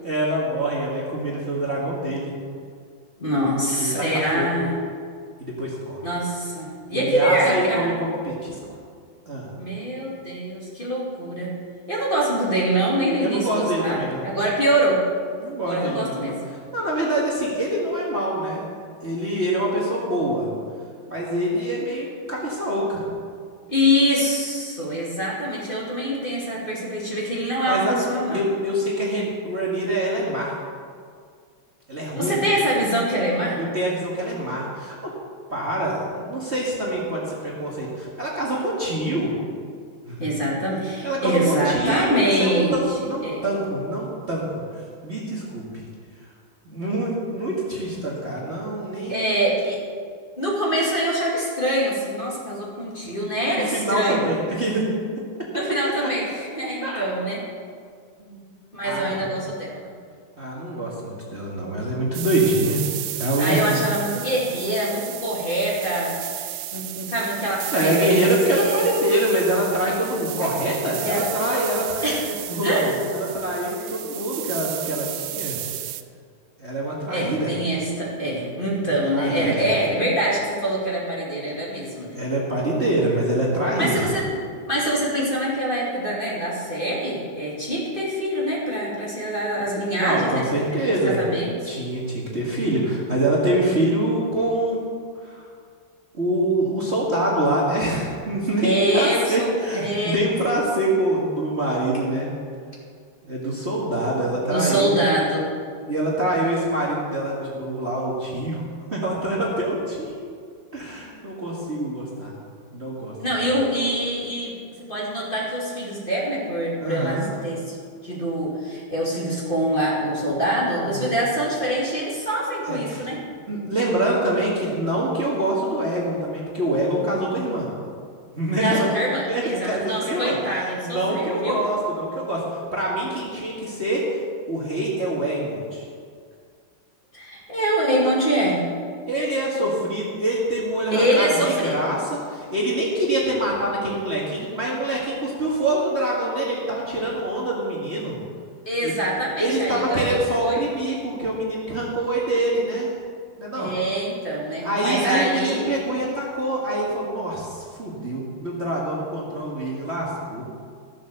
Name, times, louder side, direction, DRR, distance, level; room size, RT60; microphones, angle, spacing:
voice 1, 0.0-2.3 3.8-4.5 5.4-6.1 6.9-8.6 9.3-9.5 13.2-14.3 15.4-16.3 16.7-18.6 19.0-20.5 21.1-23.1 27.7-28.0 28.3-30.5 31.9-32.4 33.6-35.1 35.5-39.4 40.1-40.3 41.0-44.5 44.7-45.9 46.7-49.4 53.7-54.9 56.8-57.0 58.2-58.4 58.8-59.3 60.4-62.8 63.2-63.8 67.7-75.6 76.6-77.5 79.1-79.7 82.1-84.0 90.0-91.2 91.6-94.8 95.2-95.4 96.1-102.3 103.2-105.0 105.9-108.6 108.9-110.4 110.7-112.3 112.7-113.1 113.4-113.5 116.8-117.3 120.9-121.1 122.7-123.0 123.5-127.7 128.4-128.8 129.3-135.8 139.1-148.2 148.8-148.9 149.4-152.9 153.4-153.7 154.6-160.5, right 1 dB, 30° right, -5 dB, 1.9 m, -25 dB
voice 2, 3.2-4.8 6.0-7.9 9.6-11.5 11.9-15.0 15.6-16.3 23.7-28.4 32.2-33.6 40.2-43.0 43.2-43.4 49.1-49.8 50.4-54.3 55.5-57.4 58.7-59.7 63.4-66.4 66.7-68.8 71.0-71.2 72.0-72.2 72.6-72.8 77.1-82.2 83.8-84.3 84.7-90.4 90.8-91.5 98.6-100.2 104.5-105.5 113.2-114.5 114.9-117.8 118.0-123.2 128.6-131.6 137.1-138.6 140.9-141.8 148.7-150.6 153.6-155.7, right 1 dB, 25° left, -5 dB, 2.6 m, -24 dB
sound 1, 62.1-76.0, right 13 dB, 80° right, 1.4 m, -33 dB
14.0 x 7.3 x 6.6 m, 2.1 s
omnidirectional pair, 2.3 m